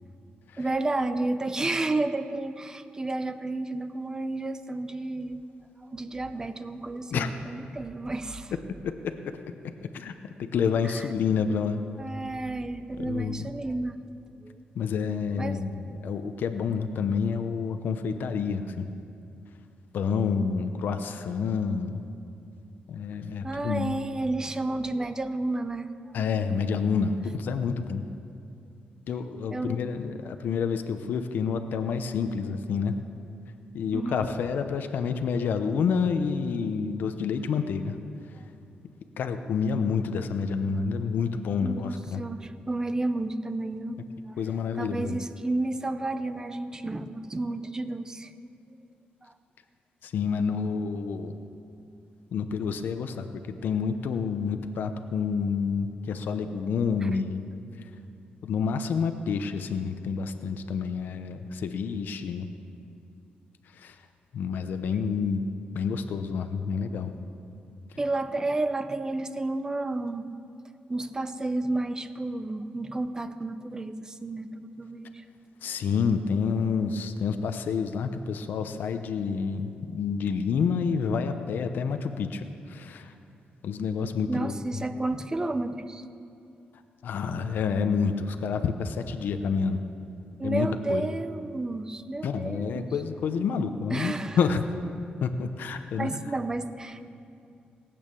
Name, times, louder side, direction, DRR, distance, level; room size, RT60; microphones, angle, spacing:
voice 1, 0.6-5.4 5.9-8.5 10.8-10.9 12.0-14.0 14.4-14.5 15.4-15.6 23.4-25.9 29.5-29.8 33.9-34.3 41.6-44.0 44.3-44.4 44.8-48.3 49.2-49.3 57.0-57.1 68.0-70.2 70.9-75.2 84.3-86.0 90.4-92.9 93.9-94.4 96.0-97.0, right 2 dB, 20° right, 11 dB, 0.7 m, -31 dB
voice 2, 10.4-11.8 13.0-13.5 14.7-18.9 19.9-22.0 22.9-24.0 26.1-28.0 29.1-33.0 33.7-38.0 39.2-42.2 44.4-45.2 50.0-51.3 52.3-57.4 57.8-57.9 58.4-62.5 63.7-64.0 64.3-65.5 65.7-67.1 75.6-83.1 83.6-84.8 87.0-89.8 90.4-91.1 92.2-94.7 95.2-96.1, left 6 dB, 75° left, 8 dB, 0.8 m, -28 dB
18.0 x 8.7 x 6.9 m, 2.6 s
cardioid pair, 115°, 3 cm